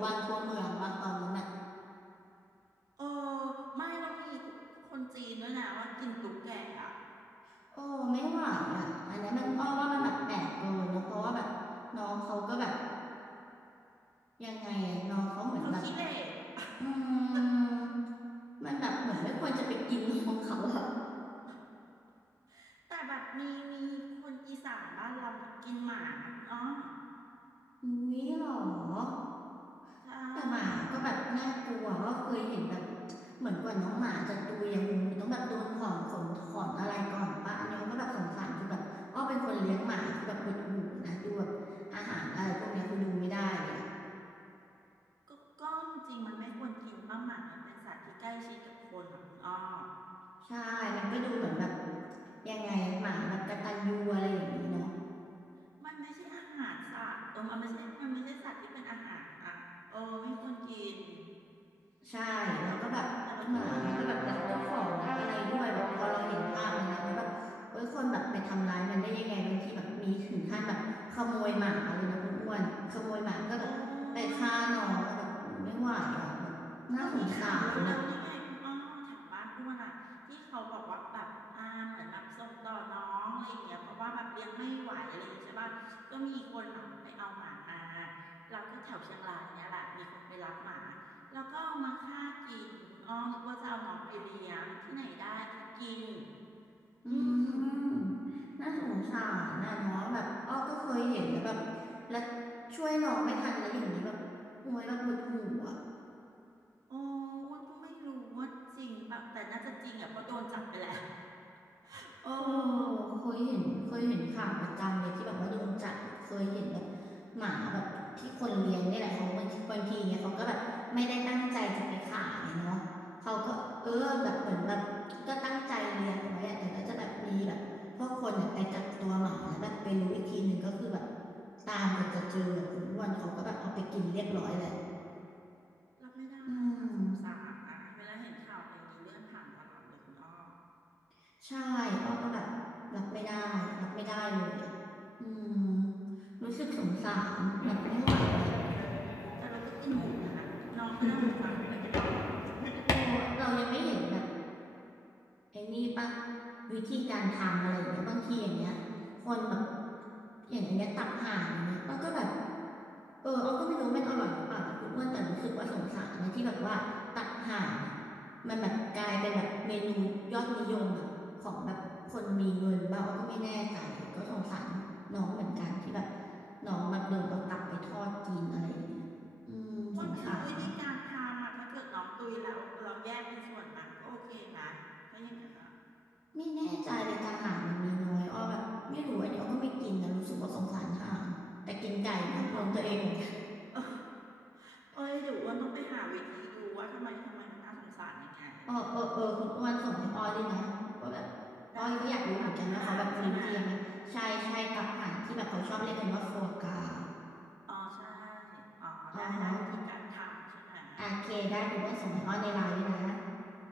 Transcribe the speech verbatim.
บ้านทั่วเมืองบ้านตอนนั้นน่ะเออไม่แล้วมีคนจีนด้วยนะว่ากินตุ๊กแกอ่ะโอ้ไม่ไหวอ่ะอันนี้มันอ้อว่ามันแบบแปลกเกินนะเพราะว่าแบบน้องเขาก็แบบยังไงน้องเขาเหมือนแบบอืมมันแบบเหมือนไม่ควรจะไปกินของเขาอะแต่แบบมีมีคนอีสานบ้านเรากินหมาเนาะนี่หรอแต่หมาก็แบบน่ากลัวว่าเคยเห็นแบบเหมือนกว่าน้องหมาจะตัวยังต้องแบบโดนถอนขนถอนอะไรก่อนปะอันนี้ก็แบบสงสารคือแบบอ้อเป็นคนเลี้ยงหมาคือแบบปิดหูนะดูแบบอาหารอะไรพวกนี้คือดูไม่ได้เลยก็ก็จริงมันไม่ควรกินมากหมามันเป็นสัตว์ที่ใกล้ชิดกับคนอ๋อใช่มันก็ดูเหมือนแบบยังไงหมาแบบกตัญญูอะไรอย่างนี้เนาะมันไม่ใช่อาหารสัตว์เออมันไม่ใช่มันไม่ใช่สัตว์ที่เป็นอาหารอ่ะเออไม่ควรกินใช่แล้วก็แบบหมาก็แบบรักเจ้าของอะไรด้วยแบบพอเราเห็นภาพมันแล้วแบบเอ้ยคนแบบไปทำร้ายมันได้ยังไงบางทีแบบมีถึงขั้นแบบขโมยหมาเลยนะคุณอ้วนขโมยหมาก็แบบไปฆ่าน้องแบบไม่ไหวแบบน่าสงสารนะยังไงอ๋อแถวบ้านอ้วนอ่ะที่เขาบอกว่าแบบอ่าเหมือนแบบส่งต่อน้องอะไรอย่างเงี้ยเพราะว่าแบบเลี้ยงไม่ไหวอะไรอย่างเงี้ยใช่ป่ะก็มีคนไปเอาหมามาแล้วก็แถวเชียงรายเนี่ยแหละมีคนไปรับหมาแล้วก็เอามาฆ่ากินอ๋อนึกว่าจะเอาน้องไปเลี้ยงที่ไหนได้กินอืมน่าสงสารนะเนาะแบบอ้อก็เคยเห็นแล้วแบบแล้วช่วยน้องไม่ทันแล้วอย่างนี้แบบโวยแบบหดหูอ่ะอ๋อว่าก็ไม่รู้ว่าจริงแบบแต่น่าจะจริงอ่ะเพราะโดนจับไปแล้วโอ้เคยเห็นเคยเห็นข่าวประจำเลยที่แบบว่าโดนจับเคยเห็นแบบหมาแบบที่คนเลี้ยงนี่แหละเขาบางทีบางทีเนี่ยเขาก็แบบไม่ได้ตั้งใจจะไปขายเนาะเขาก็เออแบบเหมือนแบบก็ตั้งใจเลี้ยงไว้แต่ก็จะแบบมีแบบพวกคนเนี่ยไปจับตัวหมาแล้วแบบไปรู้อีกทีหนึ่งก็คือแบบตามกันจะเจอคุณอ้วนเขาก็แบบเอาไปกินเรียบร้อยเลยรับไม่ได้สงสารนะเวลาเห็นข่าวอย่างนี้เรื่องผ่านตลอดเลยคุณอ้อใช่อ้อก็แบบรับไม่ได้รับไม่ได้เลยอืมรู้สึกสงสารแบบไม่ไหวแต่เราก็กินหมูนะน้องก็น่าสงสารไปกันเรายังไม่เห็นแบบไอ้นี่ปะวิธีการทำอะไรอย่างเงี้ยบางทีอย่างเงี้ยคนแบบอย่างเงี้ยตับห่านอย่างเงี้ยเราก็แบบเออเราก็ไม่รู้มันอร่อยหรือเปล่าแต่คุณอ้วนแต่รู้สึกว่าสงสารนะที่แบบว่าตับห่านมันแบบกลายเป็นแบบเมนูยอดนิยมของแบบคนมีเงินเราก็ไม่แน่ใจก็สงสารน้องเหมือนกันที่แบบน้องแบบโดนเอาตับไปทอดกินอะไรอย่างเงี้ยอืมสงสารวิธีการทำอ่ะถ้าเกิดน้องตุยแล้วเราแยกเป็นส่วนมันก็โอเคนะก็ยังไงคะไม่แน่ใจเลยการห่านมันมีน้อยอ้อแบบไม่รู้อันนี้อ้อก็ไม่กินนะรู้สึกว่าสงสารห่านแต่กินไก่นะลองตัวเองเหมือนกันเอ้ยเดี๋ยวอ้วนต้องไปหาวิธีดูว่าทำไมทำไมมันน่าสงสารยังไงเออเออเออคุณอ้วนส่งให้อ้อด้วยนะว่าแบบอ้อก็อยากรู้เหมือนกันนะเขาแบบมีวิธีไหมใช่ใช่ตับห่านที่แบบเขาชอบเรียกกันว่าฟัวกราอ๋อใช่อ๋อได้วิธีการทำใช่ไหมโอเคได้คุณอ้วนส่งให้อ้อในไลน์ด้วยนะ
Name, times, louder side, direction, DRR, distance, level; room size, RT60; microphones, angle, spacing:
voice 1, 0.0-1.4 7.5-11.5 11.9-12.7 14.4-15.8 16.8-17.9 18.6-20.9 27.8-29.2 29.9-30.0 30.3-32.8 33.2-43.8 50.5-51.7 52.4-54.9 62.0-63.0 63.4-73.7 74.1-76.5 76.9-78.0 97.0-102.2 102.7-104.2 104.6-105.7 112.4-117.8 118.2-122.8 123.2-124.8 125.3-127.6 127.9-131.0 131.7-134.7 136.5-137.2 141.4-142.4 142.9-144.7 145.2-145.9 146.2-148.5 152.9-154.2 155.5-156.1 156.7-158.7 159.2-159.6 160.5-162.3 163.2-167.9 168.4-171.0 171.4-171.8 172.1-174.8 175.1-176.0 176.6-179.0 179.5-180.7 186.3-188.6 188.9-191.4 191.7-193.3 198.7-200.7 201.0-201.2 201.8-203.8 204.1-207.0 209.1-209.6 211.0-213.2, equal, 10° left, -10 dB, 1.4 m, -35 dB
voice 2, 3.0-4.5 4.8-6.9 15.6-16.8 17.3-17.4 19.1-19.3 21.4-21.6 22.5-26.9 30.0-30.9 45.3-49.9 50.7-51.4 55.8-59.6 59.9-61.3 62.6-62.8 63.3-63.4 73.6-74.7 77.0-81.3 81.5-96.2 97.1-97.6 106.9-108.5 108.8-111.1 111.8-112.9 123.8-124.3 136.0-140.5 146.7-147.1 149.4-152.3 158.6-159.3 179.9-184.8 185.1-185.7 192.4-193.0 193.7-194.1 194.6-199.0 201.7-203.6 207.7-211.1, right 3 dB, 80° right, -1 dB, 0.7 m, -43 dB
sound 1, 63.5-67.5, equal, 5° right, 0.6 m, -38 dB
sound 2, 147.6-152.9, left 2 dB, 70° left, 0.7 m, -35 dB
12.5 x 4.5 x 2.3 m, 2.7 s
wide cardioid pair, 75°, 6 cm